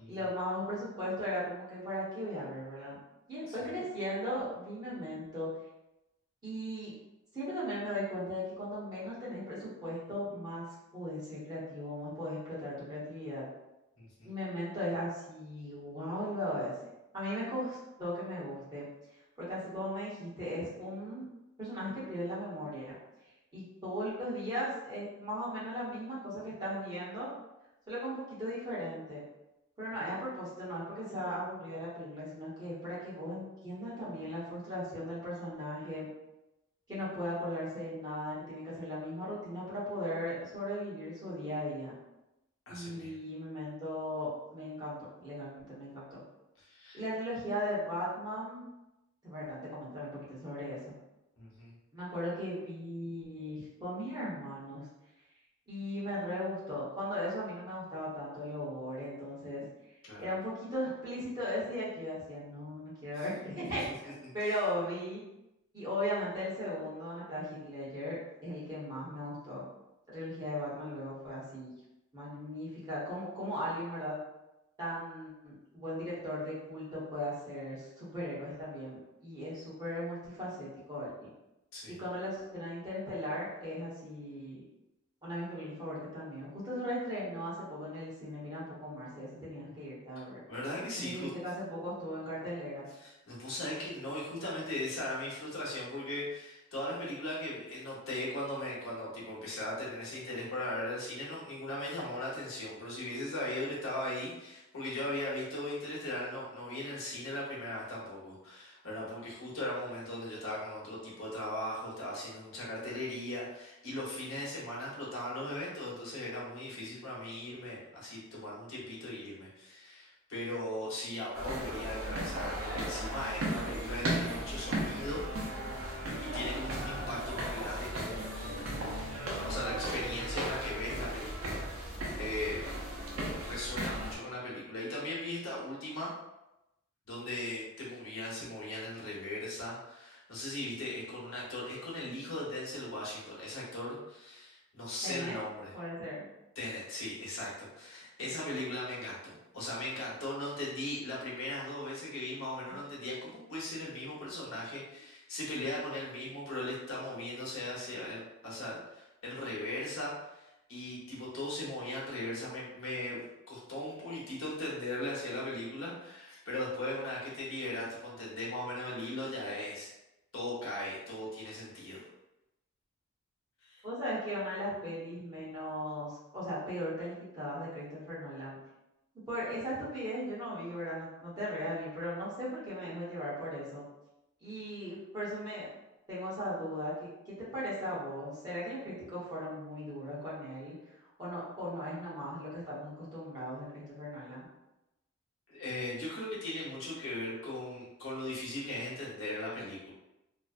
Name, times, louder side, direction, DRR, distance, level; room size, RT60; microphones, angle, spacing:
voice 1, 0.1-3.0 3.3-5.5 6.4-6.9 7.3-10.7 10.9-13.4 14.2-16.7 17.1-18.8 19.4-21.2 21.6-22.9 23.5-27.3 27.9-29.2 29.8-36.1 36.9-42.0 42.7-46.2 46.9-48.6 49.2-50.9 51.9-54.9 55.7-59.6 60.2-65.2 65.7-69.6 70.1-71.7 72.1-74.2 74.8-81.3 81.9-84.6 85.2-90.4 90.9-92.9 145.0-145.4 145.7-146.2 148.2-148.3 152.7-152.8 173.8-178.6 179.3-183.8 184.4-185.7 186.1-190.7 191.2-194.4, equal, 20° right, -9 dB, 0.9 m, -38 dB
voice 2, 14.0-14.3 42.7-43.2 46.6-47.0 51.4-51.7 60.0-60.3 63.7-63.9 64.2-64.5 81.7-82.0 89.8-89.9 90.5-91.3 93.0-125.2 126.2-129.1 129.4-132.7 133.4-136.1 137.1-145.7 146.6-163.2 163.5-169.9 170.3-172.0 173.6-173.8 195.5-199.9, left 1 dB, 85° left, -6 dB, 0.9 m, -39 dB
sound 1, 121.3-134.1, right 1 dB, 85° right, 0.6 m, -36 dB
2.5 x 2.1 x 2.4 m, 0.92 s
head